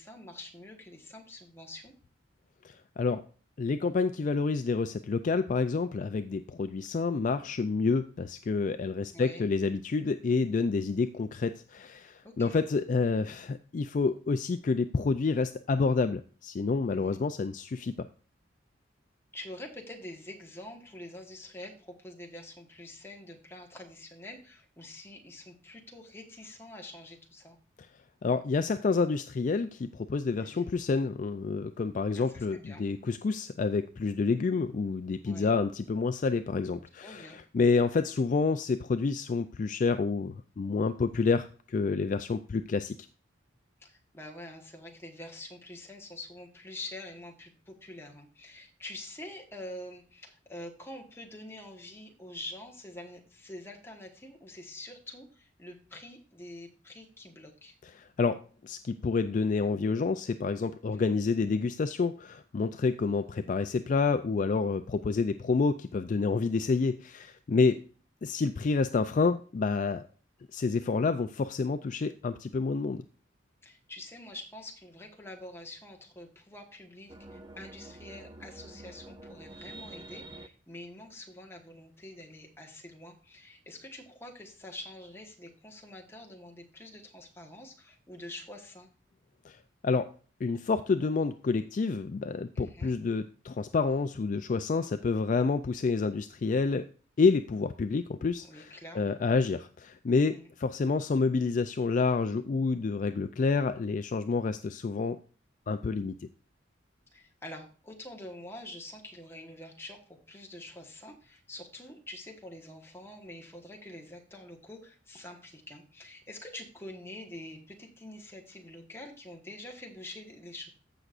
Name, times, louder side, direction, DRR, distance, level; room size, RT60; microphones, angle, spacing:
voice 1, 0.0-1.9 9.1-9.4 12.2-12.6 16.9-17.2 19.3-27.6 30.4-30.7 32.1-32.8 35.2-35.5 37.0-37.4 43.8-57.7 60.9-61.0 67.5-67.7 73.6-88.9 92.5-92.9 98.5-99.2 100.3-100.5 107.1-120.7, left 1 dB, 15° left, 1 dB, 1.3 m, -46 dB
voice 2, 2.6-3.2 3.6-18.1 28.2-43.0 57.8-67.8 68.2-70.0 70.5-73.0 89.4-90.1 90.4-96.9 97.2-105.2 105.7-106.3, left 4 dB, 40° left, 10 dB, 0.3 m, -28 dB
sound 1, 77.1-80.5, right 2 dB, 20° right, 0.5 m, -47 dB
14.5 x 6.0 x 2.5 m, 0.39 s
head